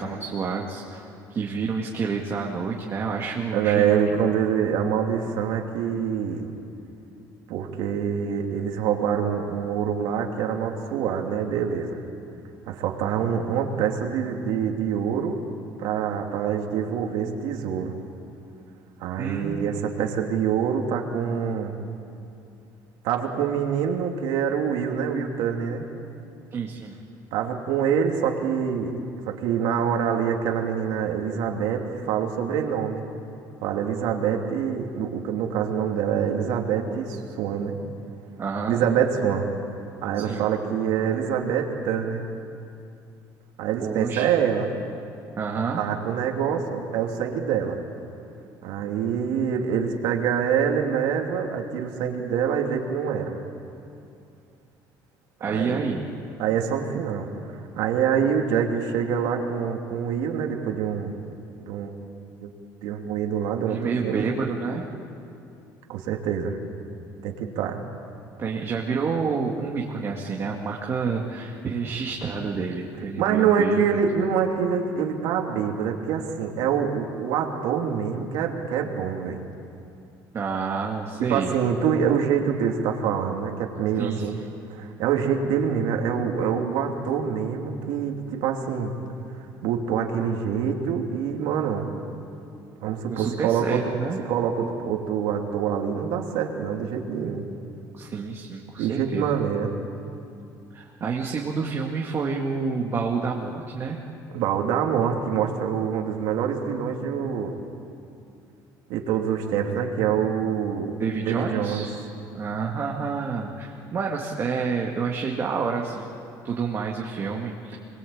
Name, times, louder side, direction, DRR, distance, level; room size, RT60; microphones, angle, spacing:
voice 1, 0.0-4.0 19.2-19.7 26.5-27.0 38.4-38.8 40.1-40.5 43.8-44.3 45.4-45.8 55.4-56.0 63.7-64.9 68.4-73.9 80.3-81.5 84.0-84.5 93.1-94.2 97.9-99.3 100.7-104.0 111.0-111.9 112.3-116.2 116.4-117.8, right 5 dB, 35° right, -2 dB, 2.1 m, -29 dB
voice 2, 3.5-6.5 7.5-12.0 12.7-15.4 15.8-17.9 19.0-21.8 23.0-25.9 27.3-29.0 29.3-33.1 33.6-37.8 38.7-39.5 40.0-42.3 43.6-44.7 45.8-47.8 48.6-53.4 55.5-55.8 56.4-61.2 61.6-61.9 62.4-62.5 62.8-64.3 65.9-66.6 67.2-67.8 73.2-79.4 81.3-84.4 84.7-89.0 89.6-91.9 92.8-93.8 94.3-97.5 98.8-99.7 104.3-107.6 108.9-111.0 111.2-111.9, right 7 dB, 85° right, 2 dB, 2.7 m, -25 dB
25.5 x 21.5 x 8.7 m, 2.5 s
cardioid pair, 125°, 7 cm